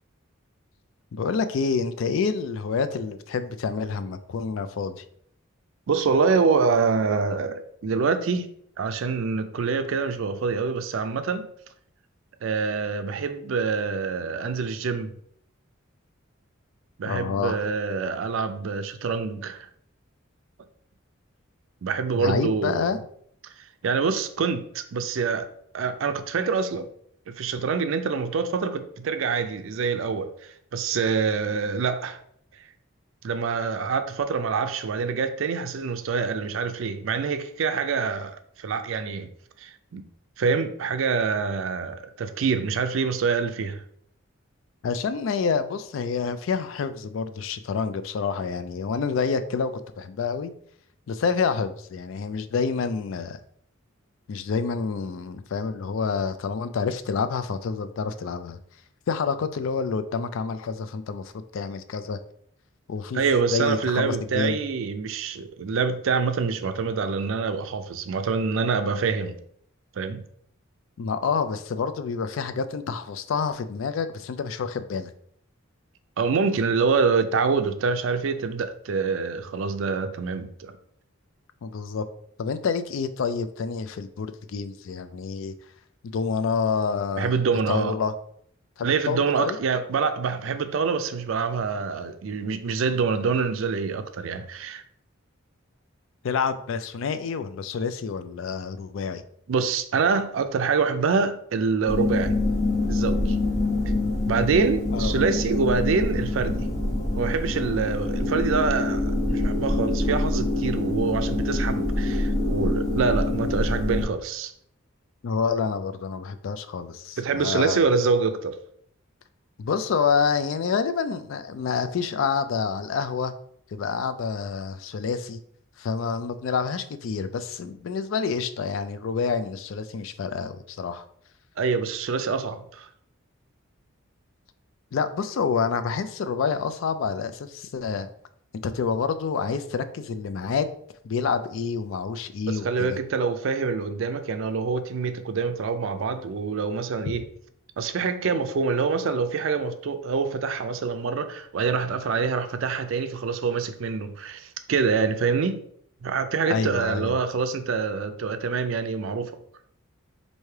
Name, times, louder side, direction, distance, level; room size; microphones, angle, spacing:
voice 1, 1.1-5.0 17.0-17.6 22.1-23.0 44.8-49.7 50.0-50.5 51.1-53.4 54.3-58.6 59.1-62.2 62.9-63.2 63.5-64.6 71.0-75.1 81.6-82.0 82.4-85.5 86.1-87.3 87.7-88.1 88.8-89.6 96.2-99.2 104.9-105.2 115.2-117.8 119.6-123.3 123.7-125.4 125.8-131.0 134.9-138.1 138.6-140.7 141.0-143.0 156.5-157.2, left 5 dB, 65° left, 0.3 m, -28 dB
voice 2, 5.9-8.5 8.8-11.4 12.4-15.1 17.0-19.7 21.8-23.0 23.8-25.5 25.7-26.9 27.3-32.2 33.2-39.3 39.6-40.0 40.4-43.8 63.1-69.4 70.0-70.2 76.2-80.7 87.2-88.0 88.8-94.8 99.5-102.4 102.9-103.4 104.3-106.7 107.1-114.5 117.2-118.6 131.6-132.9 142.5-147.2 147.8-155.6 156.0-159.3, right 5 dB, 65° right, 0.4 m, -26 dB
sound 1, 101.9-114.0, left 2 dB, 40° left, 1.1 m, -25 dB
3.2 x 2.7 x 4.5 m
head